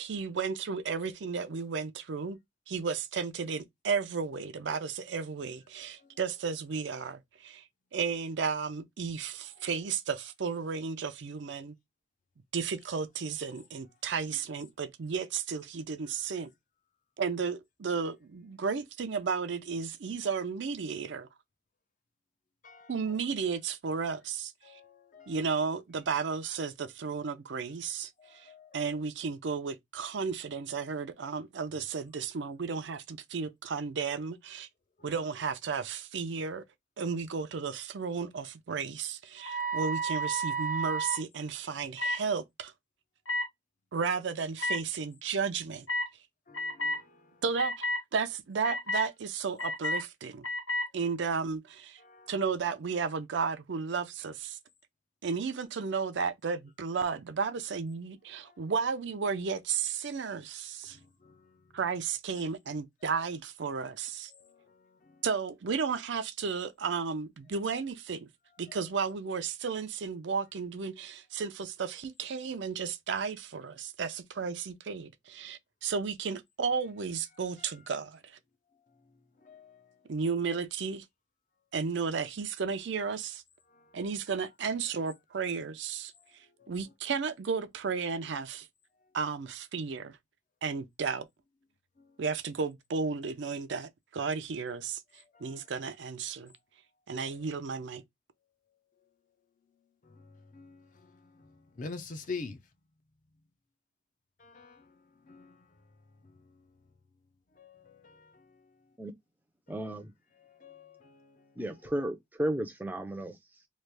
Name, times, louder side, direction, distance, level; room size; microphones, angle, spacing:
voice 1, 0.0-2.4 2.7-7.6 7.9-11.8 12.5-16.5 17.2-21.3 22.9-24.8 25.3-34.7 35.0-36.6 37.0-42.7 43.9-45.9 47.4-50.5 50.9-52.0 52.3-54.6 55.2-61.0 61.7-64.3 65.2-68.3 68.6-78.4 80.1-81.0 81.7-83.4 83.9-86.1 86.7-88.7 89.1-90.2 90.6-91.3 92.2-95.0 95.4-96.5 97.1-98.0, right 5 dB, 65° right, 0.5 m, -33 dB
voice 2, 24.6-25.3 28.2-28.8 35.0-35.1 46.5-47.4 52.0-52.3 58.5-58.6 60.9-61.4 64.3-64.7 65.1-65.2 68.7-68.8 79.4-79.9 83.7-83.9 86.6-86.7 95.3-95.6 97.2-97.3 100.1-102.6 104.4-104.9 105.3-105.6 107.6-108.4 110.4-111.4, left 4 dB, 40° left, 0.5 m, -47 dB
sound 1, 39.4-41.2 42.0-42.2 43.3-43.5 44.6-44.8 45.9-46.1 46.5-47.0 47.6-48.0 48.6-49.1 49.6-50.0 50.4-50.9, equal, 75° left, 0.9 m, -31 dB
voice 3, 109.7-110.1 111.6-113.4, right 1 dB, 10° right, 0.5 m, -33 dB
3.1 x 2.4 x 3.3 m
head